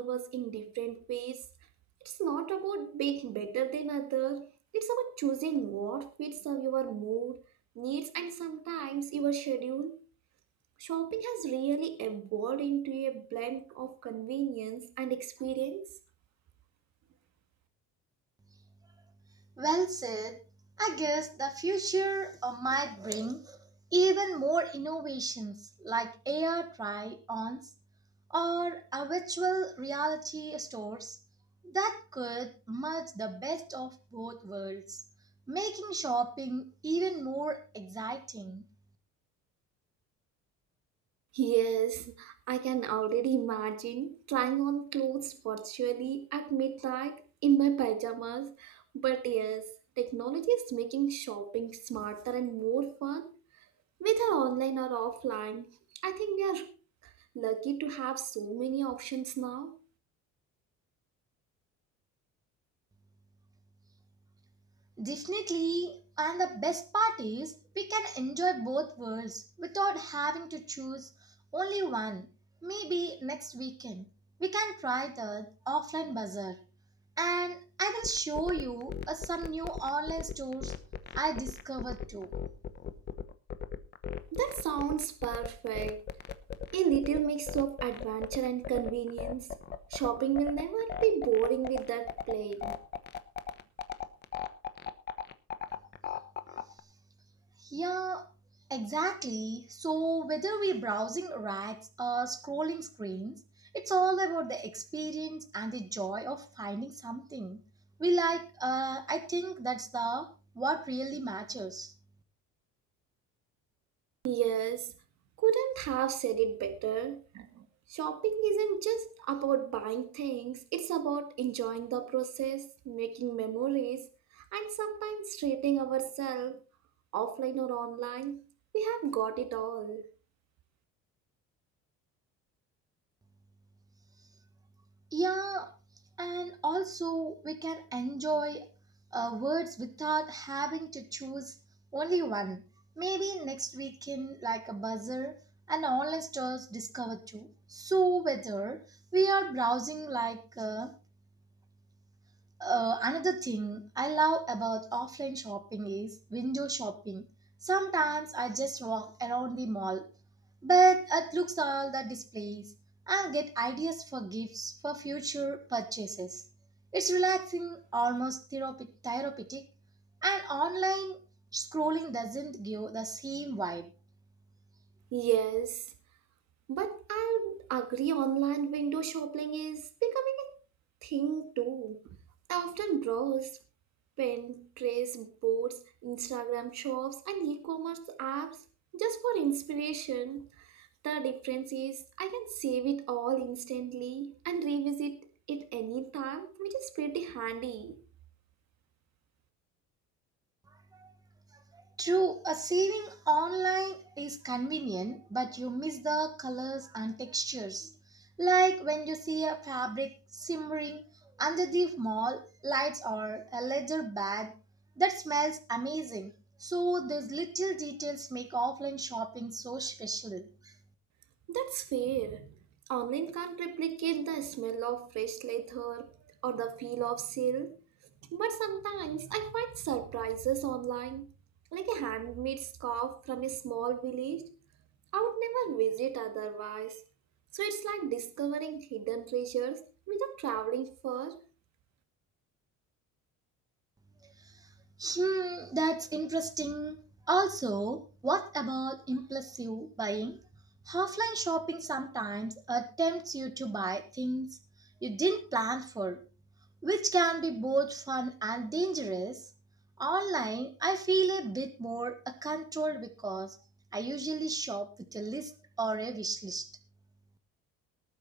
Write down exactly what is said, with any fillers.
us in different ways. It's not about being better than others, it's about choosing what fits your mood, needs, and sometimes your schedule. Shopping has really evolved into a blend of convenience and experience. Well said. I guess the future uh, might bring even more innovations like A R try ons or a virtual reality stores that could merge the best of both worlds, making shopping even more exciting. Yes, I can already imagine trying on clothes virtually at midnight in my pajamas. But yes, technology is making shopping smarter and more fun, whether online or offline. I think we are lucky to have so many options now. Definitely, and the best part is we can enjoy both worlds without having to choose only one. Maybe next weekend we can try the offline bazaar and I will show you uh, some new online stores I discovered too. That sounds perfect. A little mix of adventure and convenience. Shopping will never be boring with that plane. Yeah, exactly. So whether we're browsing racks or scrolling screens, it's all about the experience and the joy of finding something we like. Uh, I think that's the what really matters. Yes, couldn't have said it better. Shopping isn't just about buying things, it's about enjoying the process, making memories, and sometimes treating ourselves offline or online. We have got it all. Yeah, and also we can enjoy uh, words without having to choose only one. Maybe next weekend, like a buzzer and online stores discover too. So whether we are browsing like uh, uh, another thing I love about offline shopping is window shopping. Sometimes I just walk around the mall, but it looks all the displays and get ideas for gifts for future purchases. It's relaxing, almost therape- therapeutic, and online scrolling doesn't give the same vibe. Yes, but I would agree online window shopping is becoming a thing too. I often browse Pinterest boards, Instagram shops, and e commerce apps just for inspiration. The difference is I can save it all instantly and revisit it anytime, which is pretty handy. True, a saving online is convenient, but you miss the colors and textures. Like when you see a fabric simmering under the mall lights or a leather bag that smells amazing. So these little details make offline shopping so special. That's fair. Online can't replicate the smell of fresh leather or the feel of silk, but sometimes I find surprises online, like a handmade scarf from a small village I would never visit otherwise. So it's like discovering hidden treasures without traveling far. Hmm, that's interesting. Also, what about impulsive buying? Offline shopping sometimes uh, tempts you to buy things you didn't plan for, which can be both fun and dangerous. Online, I feel a bit more uh, controlled because I usually shop with a list or a wish list.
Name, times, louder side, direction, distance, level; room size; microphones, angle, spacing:
voice 1, 0.0-1.4 2.0-7.4 7.8-10.0 10.8-15.8 41.3-49.7 50.0-53.3 53.6-53.7 54.0-56.7 57.0-59.7 84.3-86.0 86.7-89.5 89.9-92.7 114.2-114.9 115.4-117.6 117.9-124.1 124.3-126.6 127.1-128.5 128.7-130.0 175.1-175.9 176.7-180.5 181.0-182.0 182.5-183.5 184.2-188.6 188.9-195.2 195.5-198.0 221.5-222.6 222.9-226.1 226.4-227.7 228.3-231.3 231.7-234.5 235.1-237.0 237.5-239.8 240.1-241.4, right 10 dB, 60° right, 2.0 m, -32 dB
voice 2, 19.6-20.4 20.8-23.6 23.9-27.6 28.3-31.2 31.6-35.0 35.5-38.6 65.0-71.1 71.5-72.3 72.6-74.1 74.4-76.5 77.2-80.7 81.1-82.3 97.6-98.2 98.7-103.3 103.7-107.6 108.0-110.3 110.5-111.9 135.1-135.7 136.2-138.6 139.1-141.5 141.9-142.6 143.0-145.3 145.7-148.8 149.1-150.9 152.6-157.2 157.6-160.0 160.6-162.6 163.1-166.4 166.9-169.6 170.2-171.2 171.5-173.9 201.0-201.1 201.7-211.0 211.4-214.5 215.0-216.3 216.6-220.7 245.0-246.9 247.3-250.4 250.9-254.5 255.0-256.2 256.8-259.4 260.0-263.6 263.9-265.5 265.8-266.7, right 3 dB, 10° right, 1.6 m, -32 dB
sound 1, 78.0-96.8, left 8 dB, 35° left, 1.1 m, -37 dB
19.0 x 9.2 x 4.2 m
cardioid pair, 165°, 31 cm